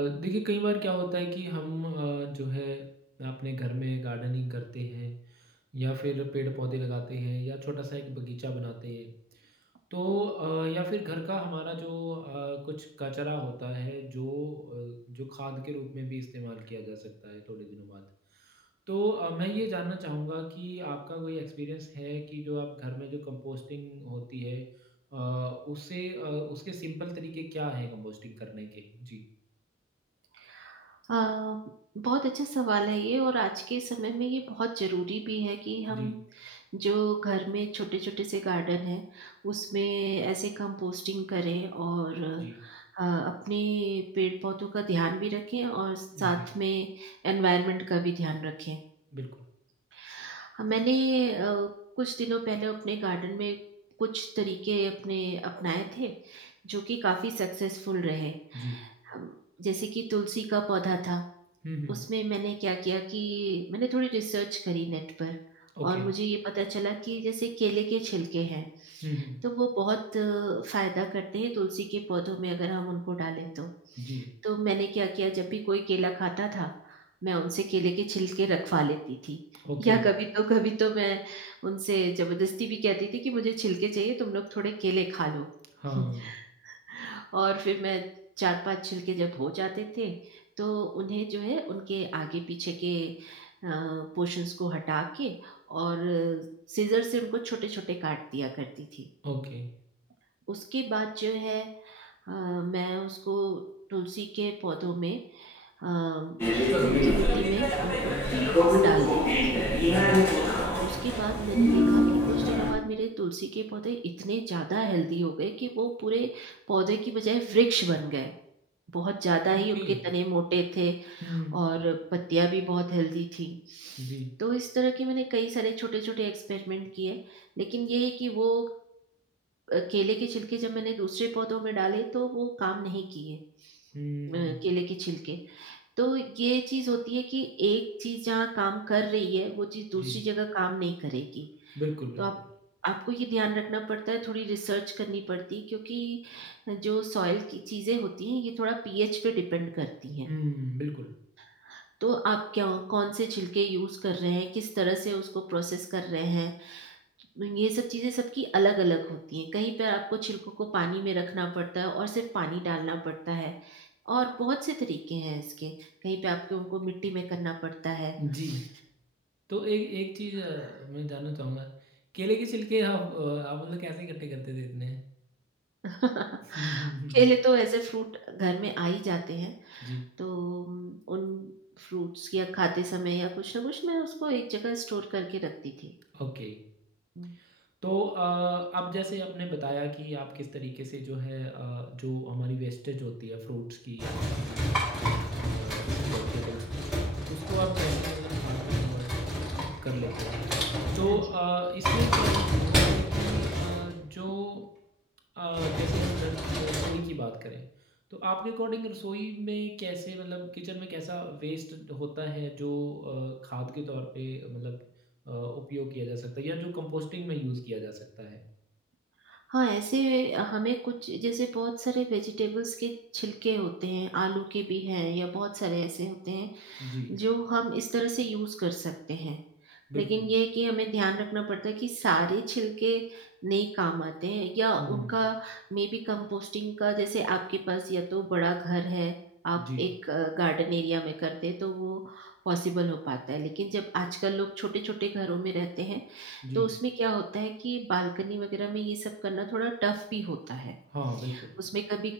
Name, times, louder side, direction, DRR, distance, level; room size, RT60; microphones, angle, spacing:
voice 1, 0.0-2.8 3.2-5.1 5.7-9.1 9.9-17.0 17.2-18.0 18.9-24.6 25.1-29.2 35.9-36.2 42.4-42.6 46.1-46.4 49.1-49.3 58.5-58.8 61.6-62.0 65.8-66.1 69.0-69.4 74.0-74.3 79.6-80.0 85.8-86.3 99.2-99.7 109.9-110.2 119.5-120.0 121.2-121.6 124.0-124.3 133.9-134.6 139.9-140.2 141.7-142.2 150.3-151.1 168.2-168.7 169.5-171.7 172.1-175.0 176.5-177.2 179.8-180.0 186.1-186.6 187.4-187.5 187.8-194.6 195.3-196.6 197.3-199.1 199.8-200.3 201.0-204.7 205.4-207.7 208.1-214.8 215.2-218.4 226.8-227.1 229.9-230.1 234.8-235.1 239.5-239.9 246.4-246.7 250.9-251.3, right 1 dB, 55° right, 4 dB, 1.2 m, -34 dB
voice 2, 30.3-31.6 32.0-48.8 49.9-51.7 52.0-53.6 54.0-61.2 61.9-85.5 86.0-88.0 88.4-99.1 100.5-103.6 103.9-106.4 106.8-108.2 108.7-109.6 110.8-118.3 118.9-128.7 129.7-133.8 134.3-141.8 142.2-142.3 142.8-150.3 151.4-157.0 157.4-168.7 170.5-170.7 175.8-181.5 181.8-185.9 187.2-187.3 201.0-201.2 219.3-229.4 229.7-239.1 239.4-250.8 251.2-252.1, right 4 dB, 85° right, 6 dB, 0.5 m, -30 dB
train platform railway station public announcement, 106.4-112.7, left 1 dB, 15° left, 1.6 m, -24 dB
sound 1, 194.0-201.3 201.7-204.0 205.6-206.9, equal, ahead, 2.2 m, -30 dB
11.0 x 5.8 x 2.9 m, 0.73 s
head